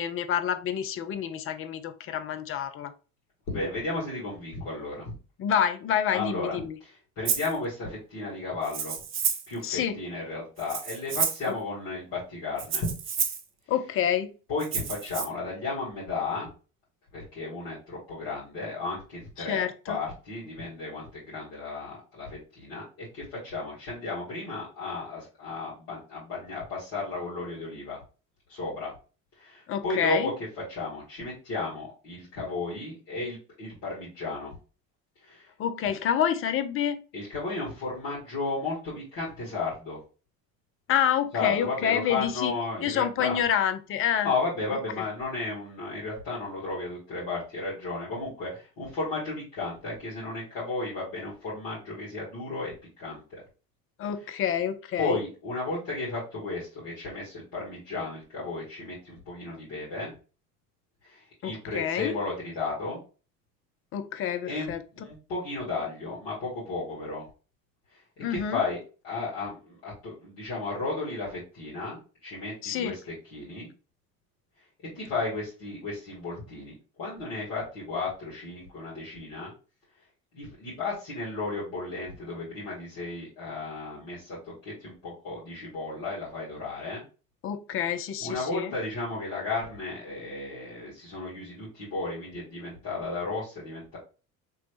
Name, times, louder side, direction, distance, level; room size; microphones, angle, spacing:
voice 1, 0.0-2.9 5.4-6.8 9.6-10.0 13.7-14.3 19.4-20.0 29.7-30.3 35.6-37.0 40.9-42.5 42.8-44.3 54.0-55.2 61.4-62.1 63.9-64.8 68.2-68.6 72.6-73.0 87.4-88.7, left 9 dB, 35° left, 0.4 m, -28 dB
voice 2, 3.5-5.1 6.1-8.9 9.5-12.9 14.5-16.5 17.1-28.0 28.5-28.9 29.4-30.3 30.7-34.5 35.3-35.5 35.9-36.0 37.1-40.0 41.3-43.4 44.2-53.2 55.0-60.1 61.0-63.0 64.5-67.2 68.3-68.8 69.0-73.7 74.9-79.5 80.3-87.0 88.2-94.0, left 3 dB, 55° left, 1.8 m, -34 dB
Rattle (instrument), 7.2-7.5 8.6-9.5 10.6-11.5 12.6-13.4 14.6-15.2, right 7 dB, 30° right, 0.6 m, -30 dB
3.0 x 3.0 x 2.9 m
hypercardioid pair, 60°, 42 cm